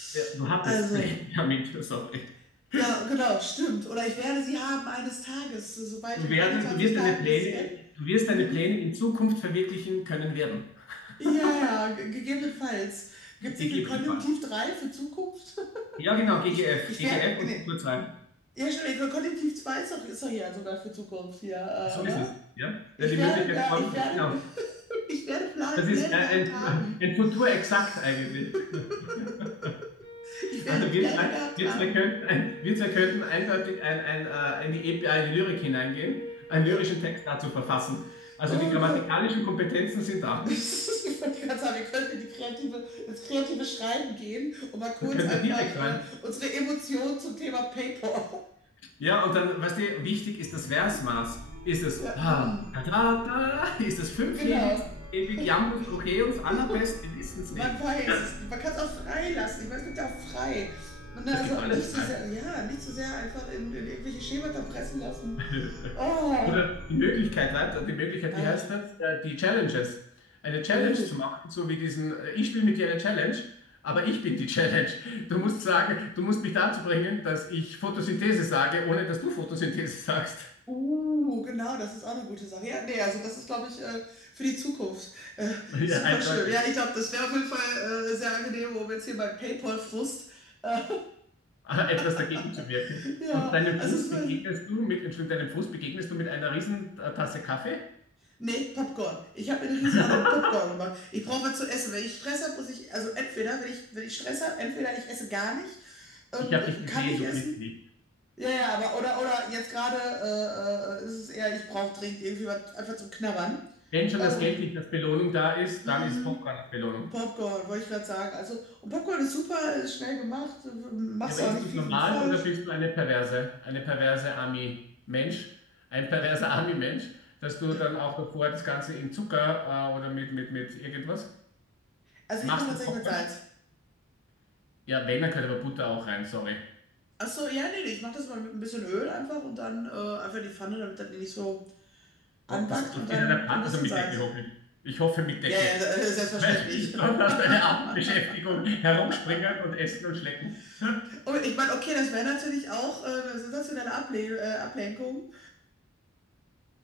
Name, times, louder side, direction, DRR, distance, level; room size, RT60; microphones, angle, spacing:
voice 1, 0.1-2.3 2.7-2.9 6.2-7.7 8.0-11.5 12.4-12.5 13.4-14.2 16.0-18.1 21.9-22.3 22.6-24.4 25.8-28.9 29.2-29.7 30.3-36.2 36.5-38.0 38.4-40.6 45.0-46.0 49.0-51.4 51.7-54.7 55.1-57.7 58.1-58.3 61.3-62.1 65.4-66.0 66.5-69.9 70.4-73.4 73.8-80.5 85.7-86.5 91.6-93.0 93.3-97.8 99.8-100.5 106.5-107.7 113.9-117.1 121.3-124.8 125.1-125.5 125.9-127.1 127.4-131.2 132.4-132.6 133.0-133.2 134.9-136.6 142.5-144.5 144.8-145.7 146.4-150.5 150.8-151.0, left 4 dB, 65° left, 4 dB, 0.4 m, -28 dB
voice 2, 0.6-1.2 2.7-7.6 8.3-8.6 11.2-16.0 16.5-16.6 16.9-17.6 18.6-22.3 23.0-27.0 27.7-28.2 28.5-28.6 28.9-29.4 29.6-29.7 30.2-32.0 36.6-36.8 38.5-39.0 40.5-48.4 50.6-50.7 52.0-52.7 54.3-54.8 55.4-55.5 56.5-56.8 57.5-65.4 65.9-66.6 68.3-68.6 70.7-71.1 80.7-91.0 92.0-92.1 92.8-93.5 93.8-94.4 98.4-107.6 108.4-113.6 114.2-114.5 115.8-116.4 117.1-122.4 127.7-127.8 132.3-133.4 137.2-141.6 142.5-144.2 145.5-146.8 147.3-147.6 147.9-148.2 149.3-149.4 150.6-150.8 151.1-155.5, equal, ahead, -4 dB, 0.4 m, -32 dB
sound 1, 30.0-44.1, equal, 30° left, 0.8 m, -45 dB
Chime, 50.4-67.8, equal, 85° right, 0.7 m, -42 dB
2.4 x 2.2 x 3.4 m, 0.62 s
head